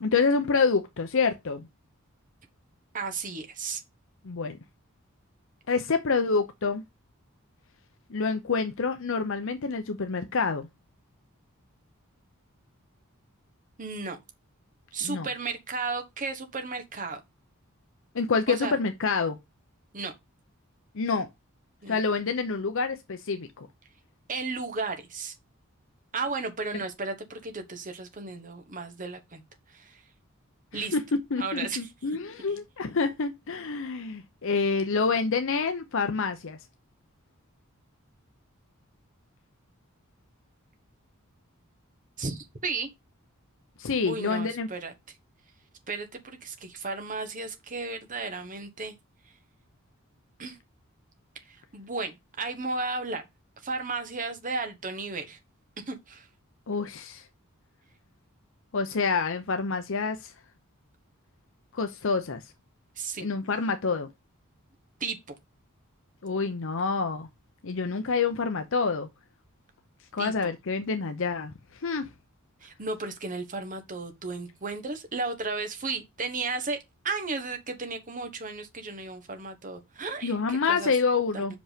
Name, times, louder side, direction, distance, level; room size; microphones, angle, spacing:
voice 1, 0.0-1.7 4.2-4.6 5.7-6.8 8.1-10.7 15.0-15.3 18.1-19.4 20.9-21.3 21.9-23.7 26.7-26.8 30.7-36.6 43.8-44.7 56.7-57.2 58.7-60.3 61.7-62.4 63.2-64.1 66.2-67.3 67.6-69.1 70.1-72.1 80.2-81.5, left 4 dB, 60° left, 0.7 m, -27 dB
voice 2, 2.9-3.8 13.8-14.2 14.9-17.2 18.5-18.8 19.9-20.1 21.8-22.0 24.3-25.3 26.1-29.4 29.7-30.0 30.7-30.9 31.4-31.8 32.5-32.6 42.2-42.9 44.1-44.9 45.9-48.9 50.4-50.6 51.5-53.2 53.6-55.4 55.9-56.3 63.0-63.3 65.0-65.3 70.2-70.5 72.6-80.9 81.3-81.6, right 3 dB, 40° right, 1.2 m, -34 dB
5.8 x 5.2 x 5.0 m
head